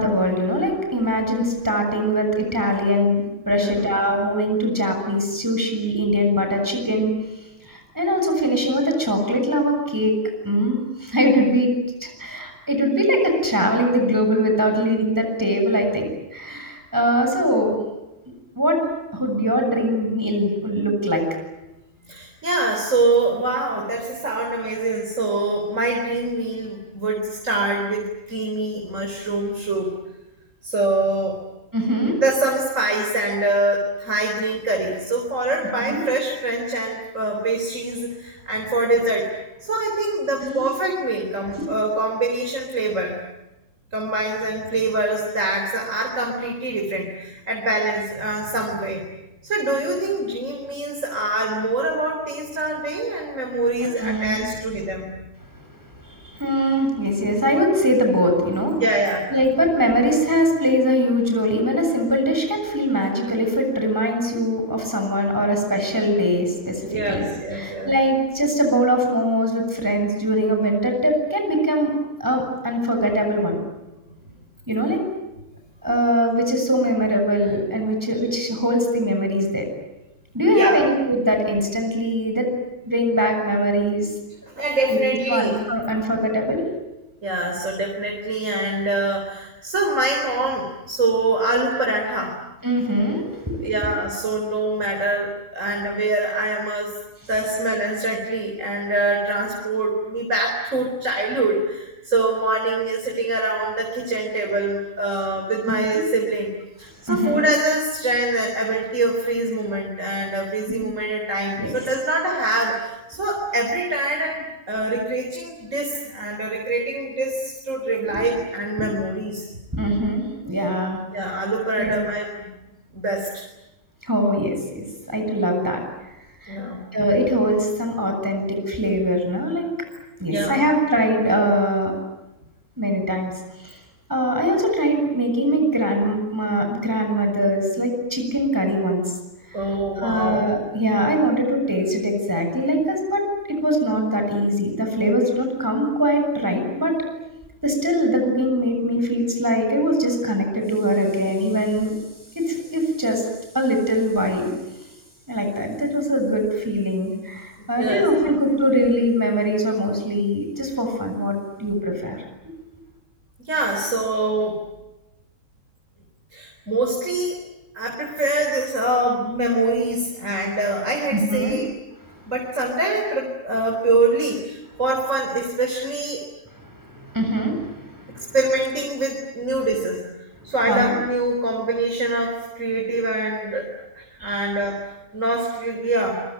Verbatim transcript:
world, you know, like imagine starting with Italian bruschetta, moving to Japanese sushi, Indian butter chicken, and also finishing with a chocolate lava cake. Mm, it would be, it would be like a traveling the global without leaving the table, I think. Uh, so, what would your dream meal look like? Yeah, so wow, that's a sound amazing. So my dream meal would start with creamy mushroom soup. So Mm-hmm. the some spice and uh, Thai green curry. So followed by fresh French and uh, pastries and for dessert. So I think the perfect meal com- uh, combination flavor combines and flavors that are completely different and balanced uh, some way. So do you think dream meals are more about taste or day and memories attached to them? Hmm, yes, yes, I would say the both, you know. Yeah, yeah. Like, but memories has plays a huge role. Even a simple dish can feel magical if it reminds you of someone or a special day Yes, specifically. yes, yes. Like, just a bowl of momos with friends during a winter trip can become a unforgettable one. You know, like, uh, which is so memorable and which which holds the memories there. Do you have any Yeah. food that instantly that bring back memories Yeah, and make you definitely. unfor- unforgettable? Yeah, so definitely. And uh, so my mom, so aloo paratha. Mm-hmm. Yeah, so no matter and where I am, uh, the smell instantly and uh, transport me back to childhood. So morning is sitting around the kitchen table uh, with my sibling. So food has Mm-hmm. a strength and ability of freeze movement and a freezing moment at time. So does Yes. not have so every time and uh, recreating this and uh, recreating this to relive and memories. Mm-hmm. Yeah. Yeah, aloo paratha That's my best. oh yes, yes. I do love that. Yeah. Uh, it holds some authentic flavor, no? Like yes, I Yeah. have tried uh, many times. Uh, I also tried making my grandma grandmother's like chicken curry once. Oh Uh, wow. yeah, I wanted to taste it exactly like this, but it was not that easy. The flavors did not come quite right, but the still the cooking made me feels like I was just connected to her again, even if if just a little while. I like that. That was a good feeling. Uh, do you Yes. often cook to relive memories or mostly just for fun? What do you prefer? Yeah. So mostly I prefer this uh, memories and uh, I had say, Mm-hmm. but sometimes pre- uh, purely for fun, especially Mm-hmm. experimenting with new dishes. So I love Uh-huh. new combination of creative and and uh, nostalgia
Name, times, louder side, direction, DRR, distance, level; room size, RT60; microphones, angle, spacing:
voice 1, 0.0-7.1 7.6-10.1 10.4-11.7 12.0-17.7 18.6-18.8 19.1-21.2 31.7-32.2 35.8-36.0 40.4-40.6 54.0-54.4 56.0-58.8 59.3-67.3 67.5-71.9 72.2-73.6 74.7-75.0 75.8-79.7 80.3-82.6 82.9-84.1 84.9-85.0 85.3-86.6 92.6-93.6 107.1-107.4 111.6-111.7 118.1-118.3 119.7-121.0 121.8-121.9 124.0-125.8 126.4-126.6 126.9-129.7 130.2-131.9 132.8-133.3 133.6-133.8 134.1-139.0 140.0-143.2 143.5-146.9 147.6-151.9 152.4-153.2 153.5-154.5 155.3-162.2 171.1-171.6 176.6-178.4 180.7-180.9 184.2-184.5, equal, 15° right, 4 dB, 7.2 m, -22 dB
voice 2, 3.6-3.9 22.1-29.9 30.6-31.4 32.2-43.2 43.9-49.1 49.4-55.1 58.8-59.3 66.9-67.9 80.5-80.8 84.6-85.6 87.2-92.4 93.6-97.0 97.3-106.5 106.8-119.5 121.1-122.5 122.9-123.5 126.5-126.9 130.3-130.7 139.5-140.5 157.6-158.3 163.4-164.6 166.3-167.4 167.7-171.7 172.3-176.2 178.1-183.7 183.9-186.1, right 2 dB, 80° right, 1 dB, 4.5 m, -24 dB
27.5 x 23.5 x 9.1 m, 0.98 s
omnidirectional pair, 1.3 m